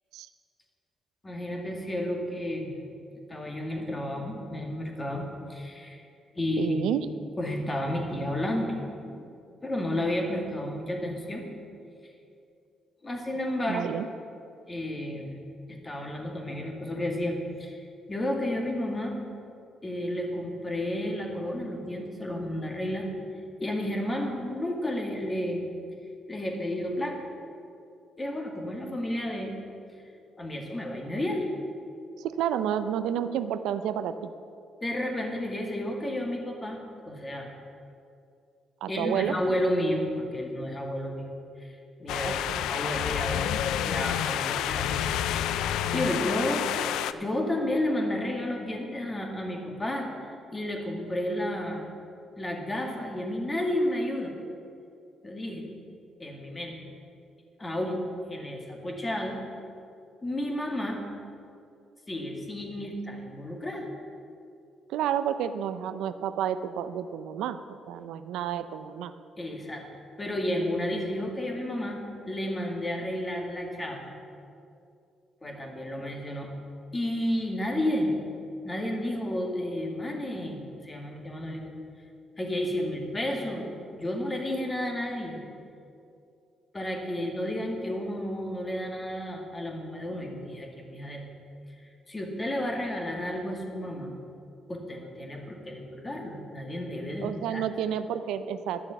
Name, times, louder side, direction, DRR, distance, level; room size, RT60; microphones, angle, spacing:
voice 1, 1.2-2.7 3.3-6.0 6.3-6.8 7.4-9.3 9.6-11.4 13.0-13.9 14.7-15.3 15.7-19.2 19.8-23.1 23.6-25.7 26.3-27.2 28.2-29.5 30.4-31.5 34.8-37.5 38.9-41.3 41.6-45.0 45.4-46.7 47.1-50.1 50.5-51.8 52.4-54.3 55.2-55.7 56.2-56.8 57.6-58.0 58.3-59.4 60.2-61.0 62.1-63.9 69.4-69.9 70.2-74.2 75.4-76.5 76.9-78.1 78.6-81.7 82.4-83.7 83.9-85.4 86.7-91.3 92.1-94.1 94.7-97.6, left 1 dB, 20° left, 1 dB, 2.1 m, -32 dB
voice 2, 6.6-7.1 13.7-14.1 32.2-34.3 38.8-39.3 42.3-42.6 64.9-69.1 97.2-98.8, right 9 dB, 90° right, 11 dB, 0.5 m, -30 dB
sound 1, 42.1-47.1, left 10 dB, 90° left, 0.4 m, -29 dB
11.0 x 6.9 x 8.3 m, 2.5 s
cardioid pair, 90°, 0 cm